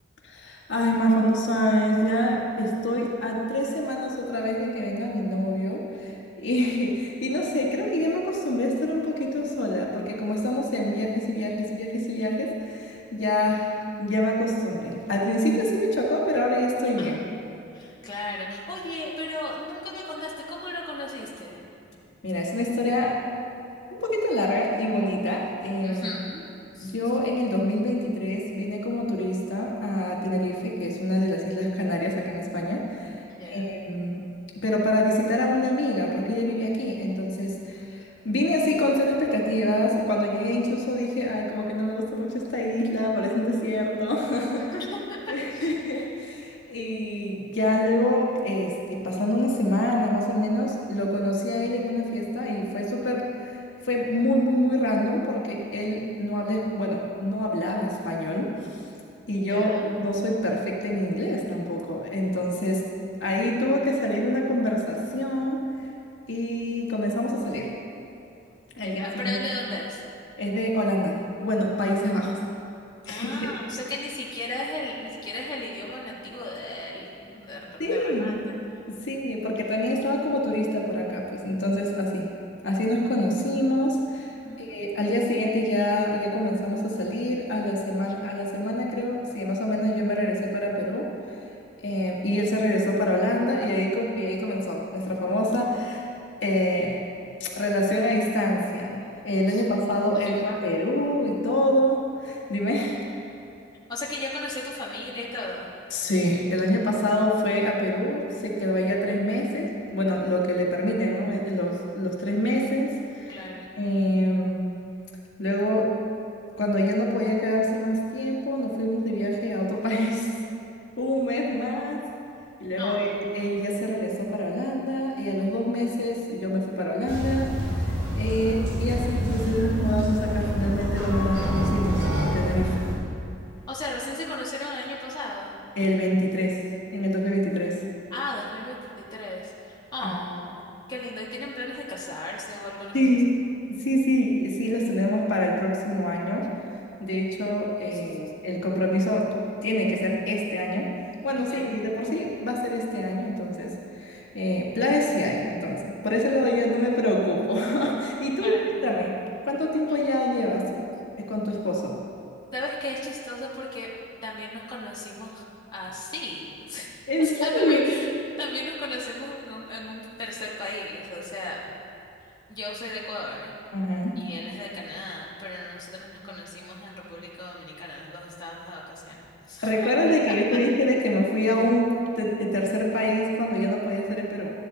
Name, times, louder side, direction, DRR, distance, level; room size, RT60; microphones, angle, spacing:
voice 1, 0.2-17.2 22.2-23.2 23.9-26.1 26.8-34.2 34.5-44.7 45.3-53.6 53.8-58.5 59.3-59.7 60.0-62.8 63.2-65.6 66.3-67.7 68.8-69.4 70.4-72.4 73.0-73.5 77.8-78.4 78.9-82.3 82.6-91.1 91.8-96.1 96.4-97.0 97.4-103.2 105.9-113.3 113.8-114.6 115.4-115.9 116.6-120.3 121.0-122.1 122.6-132.8 135.8-136.6 136.9-137.7 140.0-140.1 142.9-143.4 143.7-146.5 147.0-149.3 149.6-150.9 151.2-158.6 158.8-159.2 159.4-160.7 161.2-161.9 167.1-167.9 173.7-174.2 179.6-184.5, left 1 dB, 70° left, -2 dB, 1.6 m, -26 dB
voice 2, 17.0-17.3 17.7-21.6 25.8-26.5 26.7-26.9 33.3-33.7 44.6-45.7 59.4-59.9 68.8-70.0 73.1-78.3 78.7-78.8 84.4-85.2 99.5-99.6 100.1-100.6 103.9-105.7 113.3-113.7 122.8-123.4 133.7-135.6 138.1-140.6 140.9-143.2 147.9-148.3 151.4-151.7 158.4-158.7 162.5-165.4 165.7-166.9 167.2-168.1 168.4-171.7 172.2-173.5 174.2-179.9 180.3-180.4, left 2 dB, 20° left, -4 dB, 1.4 m, -35 dB
sound 1, 127.1-133.0, equal, 75° right, 3.0 m, -27 dB
12.5 x 10.5 x 3.9 m, 2.6 s
head